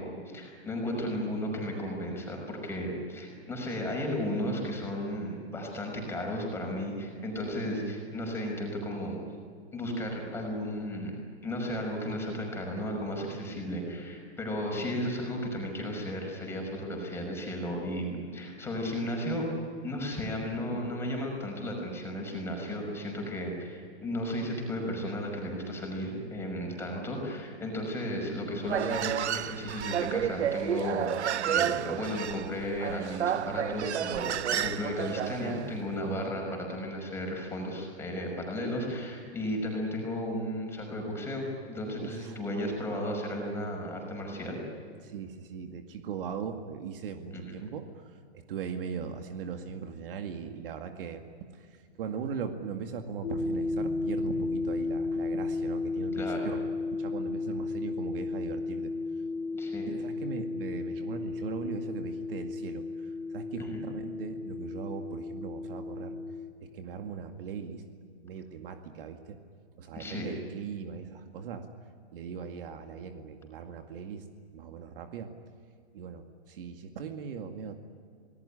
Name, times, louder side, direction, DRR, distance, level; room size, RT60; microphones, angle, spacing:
voice 1, 0.0-9.2 9.7-11.1 11.4-19.5 19.8-44.6 47.3-47.6 56.1-56.5 59.5-59.9 63.6-63.8 69.9-70.3, equal, 5° left, 0 dB, 5.7 m, -34 dB
Human voice, 28.6-35.7, right 10 dB, 85° right, 0.8 m, -31 dB
voice 2, 36.0-36.3 42.0-42.4 45.0-51.2 51.5-56.7 56.9-58.9 59.9-66.2 66.6-67.8 68.2-69.4 69.8-71.7 72.1-74.2 74.5-75.3 75.9-77.8, right 6 dB, 55° right, 6 dB, 2.2 m, -39 dB
sound 1, 53.2-66.4, left 3 dB, 80° left, 4.5 m, -34 dB
27.5 x 19.5 x 10.0 m, 2.1 s
hypercardioid pair, 155°, 33 cm